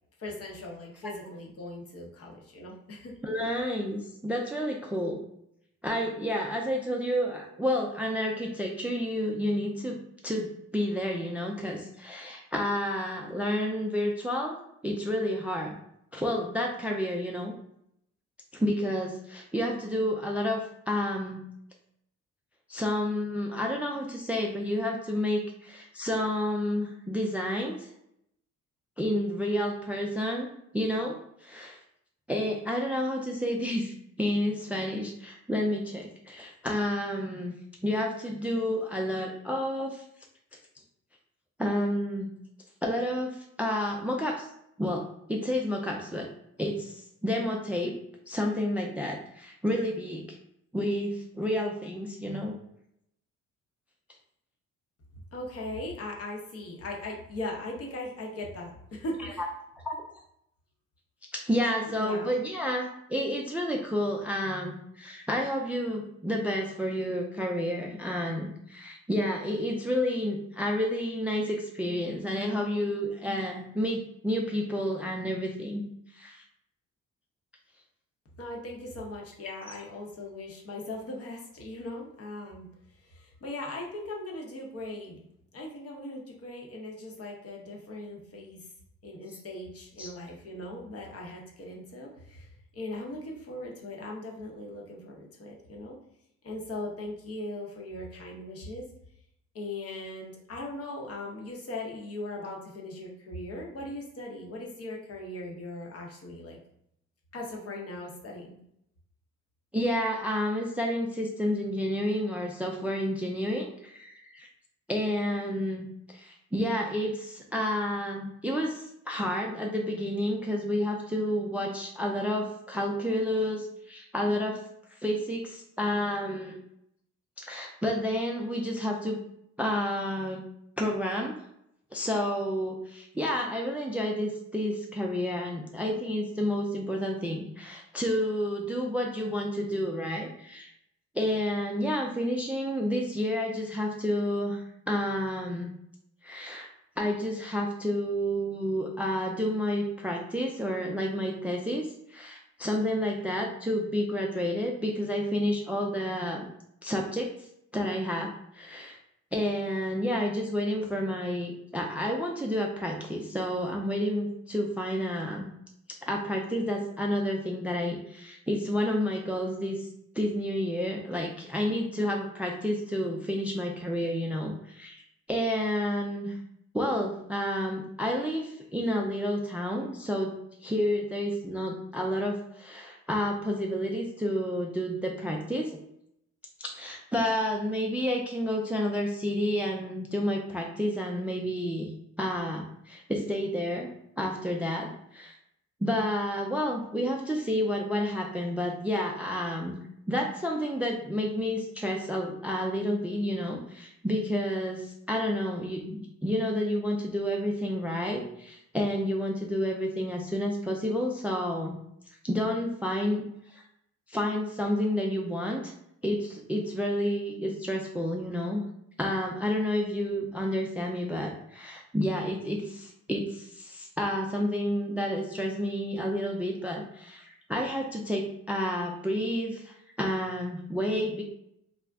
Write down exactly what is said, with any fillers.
presential, like physically going to college, you know? Nice. That's really cool. I yeah, as I told you, uh, well, an architecture you you need to to be there, you know, because uh learn virtual, it's really hard. Well, that career, you know, because you have to do a lot of um some, I don't know how to say it, but you have to make some designs in real person, you know. Eh, I don't know how to say this in Spanish. Let me check. Um, you have to do a lot of um, a lot of uh, mockups. Well, it says mockups, but it's demo tape, something like that, really big with real things, you know. Okay, I, I see. I, I yeah, I think I, I get that. Yeah. So, Yeah. but yeah, it, it's really cool. Um, I hope you the best for your career, and yeah, it, it's really a really nice experience, and I hope you uh, meet new people and everything. No, thank you so much. Yeah, I also wish myself the best, you know? Um, but yeah, I think I'm gonna do great. I think I'm gonna do great, and it's just like a different phase in, in stage in life, you know, that I had to get into. And I'm looking forward to it. I'm definitely looking forward to it, you know? And so thank you for your kind wishes. And I don't know, um, you said you are about to finish your career. What do you study? What is your career you're actually like, as of right now, studying? Yeah, I'm studying systems engineering or software engineering, and yeah, it's um it was hard at the beginning because we have to watch a lot of calculus, a lot of physics, um but then we just have to uh program. So yeah, I really enjoy this this career, and I think it's the most important thing to do what you want to do, right? And yeah, I'm finishing this year. I just have to um I just have to uh, do my practice or like my thesis, something like that, to be graduated because I finished all the subjects that I have. And yeah, I just waiting for my. I I want to do a practice, so I'm waiting to find a a practice. That's another thing that I. It's one of my goals this this new year. Like I need to have a practice to finish my career. You know, and well, um, I live in a little town, so here there is not a lot of uh, possibilities to do the practice. But maybe I can go to another city and do my practice and maybe uh, stay there after that. But well, we have to see what what happened. But yeah, um, that's something that make me stress a, a little bit, you know, because I don't know, you you know that you want to do everything right and you want to do everything as soon as possible. So don't find find something that you want. It's it's really stressful, you know. Um, I don't know if you understand me, but yeah, it's it's it's uh something that stressed me a little bit, but I had to take a breathe and wait.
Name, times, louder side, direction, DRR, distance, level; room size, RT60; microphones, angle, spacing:
voice 1, 0.2-3.1 55.3-59.4 61.8-62.3 78.4-82.7 83.0-85.2 85.5-88.7 89.0-96.0 96.4-98.8 99.5-106.6 107.3-108.6, left 1 dB, 50° left, -1 dB, 0.8 m, -39 dB
voice 2, 3.2-5.2 5.8-10.0 10.2-14.6 14.8-15.8 16.1-17.5 18.5-21.4 22.7-27.9 29.0-30.5 30.7-31.8 32.3-37.5 37.8-40.0 41.6-42.3 42.8-44.5 44.8-46.3 46.6-47.9 48.3-50.4 50.7-52.5 59.4-59.5 59.8-60.0 61.3-75.8 76.1-76.4 90.0-90.1 109.7-114.5 114.9-115.8 116.1-124.6 125.0-126.6 127.4-129.2 129.6-130.4 130.8-131.3 131.9-140.7 141.1-145.7 146.2-146.7 147.0-156.4 156.8-157.3 157.7-159.0 159.3-165.5 166.0-169.9 170.2-176.4 176.7-180.3 180.6-185.8 186.6-191.9 192.2-193.9 194.2-195.3 195.8-199.8 200.1-211.8 212.2-213.2 213.5-213.6 214.1-215.7 216.0-218.6 219.0-231.2, equal, 5° right, 0 dB, 0.3 m, -30 dB
2.4 x 2.1 x 3.4 m, 0.75 s
cardioid pair, 90°, 30 cm